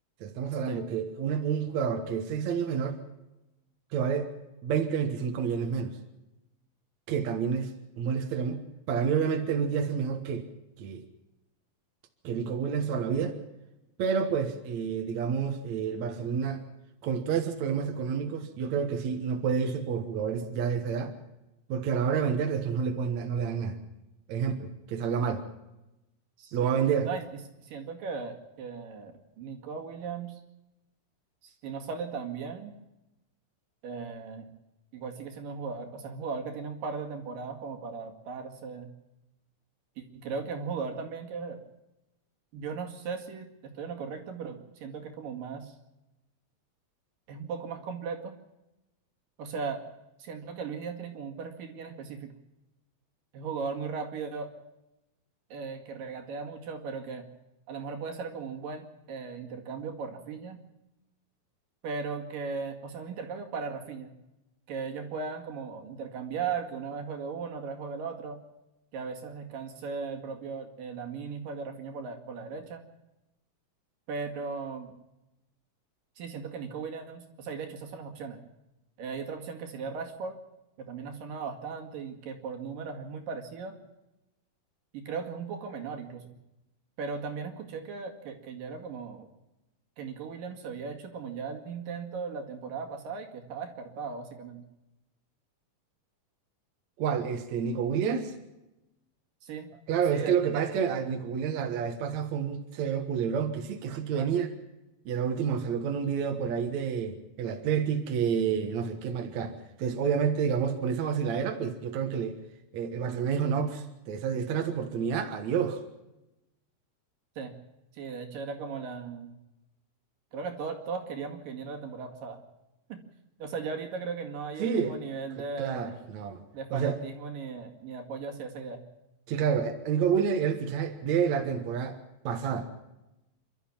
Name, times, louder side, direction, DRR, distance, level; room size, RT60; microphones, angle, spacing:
voice 1, 0.2-3.0 3.9-4.3 4.6-6.0 7.1-7.7 8.0-10.5 10.8-11.0 12.2-13.4 14.0-16.6 17.0-21.1 21.7-23.8 24.3-25.4 26.5-27.1 97.0-98.3 99.9-104.5 105.1-112.4 112.7-115.8 124.6-125.0 125.6-126.4 126.7-127.0 129.3-132.0 132.2-132.9, right 7 dB, 60° right, 6 dB, 2.6 m, -29 dB
voice 2, 26.4-27.2 27.6-30.4 31.4-32.7 33.8-34.5 34.9-38.9 40.0-41.6 42.5-45.7 47.3-48.4 49.4-49.9 50.2-52.3 53.3-54.5 55.5-57.3 57.7-60.6 61.8-64.1 64.7-68.4 68.9-72.8 74.1-74.9 76.2-78.4 79.0-80.4 80.8-83.7 84.9-86.3 87.0-89.3 90.0-94.6 99.4-99.7 100.1-100.4 117.4-117.5 117.9-119.3 120.3-122.4 122.9-123.0 123.4-125.9 126.5-128.8, right 5 dB, 80° right, 3 dB, 3.9 m, -37 dB
28.0 x 13.0 x 7.3 m, 0.95 s
omnidirectional pair, 3.9 m